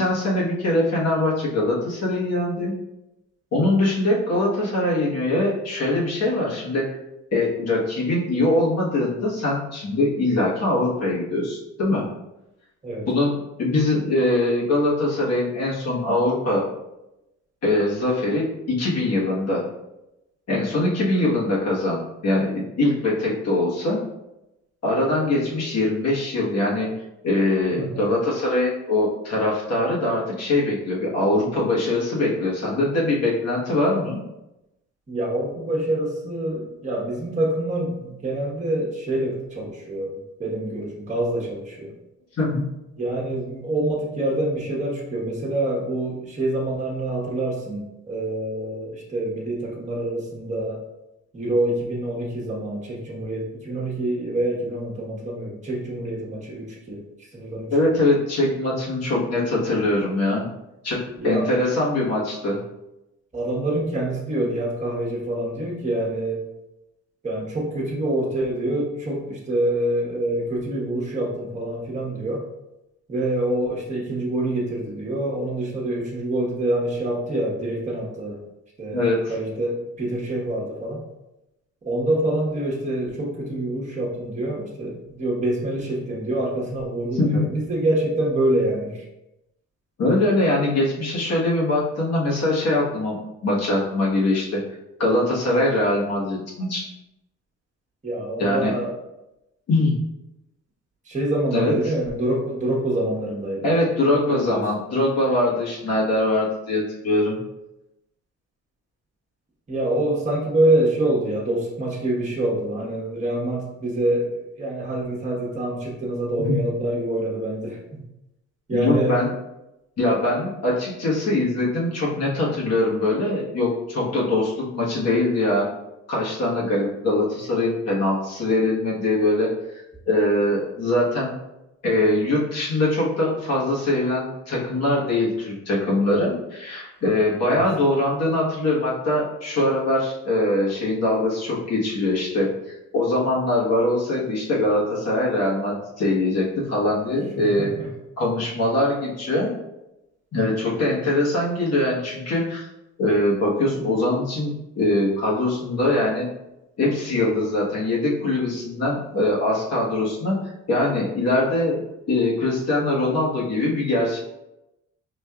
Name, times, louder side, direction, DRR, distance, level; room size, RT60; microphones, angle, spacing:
voice 1, 0.0-2.7 3.5-7.0 7.3-12.0 13.1-16.7 17.6-19.6 20.5-24.0 24.8-27.0 27.2-34.2 42.4-42.7 57.7-60.5 60.8-62.6 78.9-79.3 87.1-87.5 90.0-94.6 95.0-96.9 98.4-98.8 99.7-100.0 101.5-101.7 103.6-107.4 116.5-116.6 118.7-119.3 120.0-125.7 126.1-129.5 130.1-131.4 131.8-147.7 148.2-149.5 150.3-152.7 153.0-156.3 156.8-160.4 160.7-161.8 162.1-164.2, left 2 dB, 55° left, -5 dB, 1.3 m, -22 dB
voice 2, 35.1-41.9 43.0-50.8 51.3-57.0 57.3-57.8 61.2-61.5 63.3-66.4 67.2-72.4 73.1-78.4 78.8-81.0 81.8-89.0 98.0-98.9 101.0-103.7 104.3-104.6 109.7-118.0 118.7-119.1 137.4-137.6 147.4-147.9, right 1 dB, 25° right, -2 dB, 1.1 m, -26 dB
5.2 x 2.6 x 2.3 m, 0.92 s
cardioid pair, 90°, 30 cm